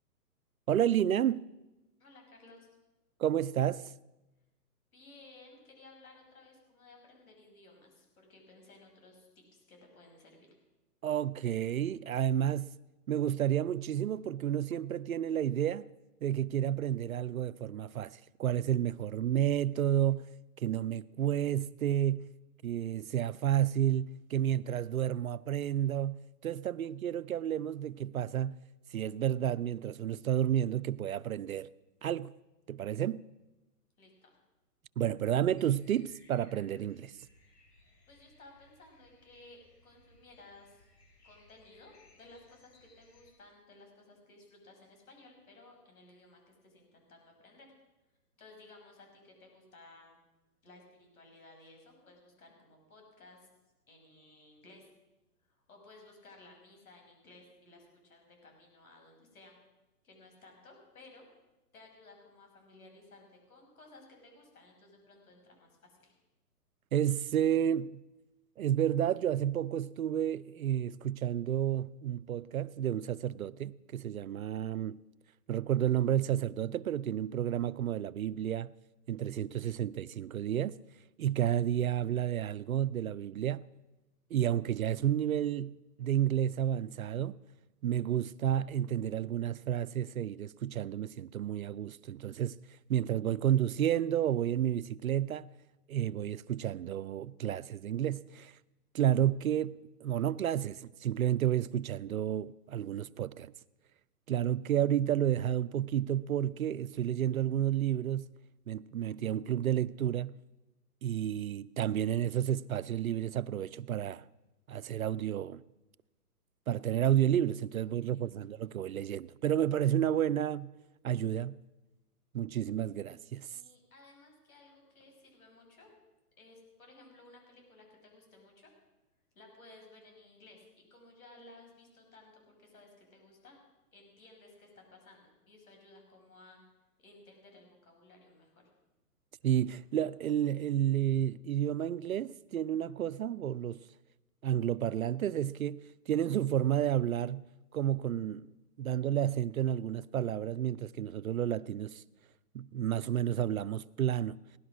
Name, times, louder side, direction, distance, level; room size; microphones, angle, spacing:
voice 1, 0.7-1.4 3.2-3.9 11.0-12.7 13.1-15.9 16.2-22.3 22.6-26.2 26.4-28.6 28.9-31.7 32.0-32.3 32.7-33.2 35.0-37.1 66.9-68.0 68.6-75.0 75.5-78.7 79.1-80.8 81.2-83.6 84.3-85.7 86.0-87.4 87.8-92.6 92.9-95.5 95.9-98.6 98.9-103.5 104.3-108.3 108.7-110.3 111.0-114.3 114.7-115.6 116.7-120.7 121.0-121.6 122.3-123.5 139.4-143.8 144.4-147.4 147.7-148.5 148.8-152.0 152.5-154.4, right 10 dB, 60° right, 0.5 m, -31 dB
voice 2, 2.0-2.7 4.9-10.5 26.8-27.1 34.0-34.3 37.8-40.8 41.2-47.7 48.4-50.2 50.6-53.5 53.9-54.8 55.5-59.6 60.0-61.2 61.7-66.1 117.8-118.5 123.5-125.9 126.4-128.7 129.3-133.6 133.9-136.6 137.0-138.6, left 2 dB, 60° left, 6.6 m, -57 dB
sound 1, 35.5-43.3, left 2 dB, 80° left, 6.6 m, -64 dB
17.5 x 12.0 x 6.2 m
hypercardioid pair, 160°, 47 cm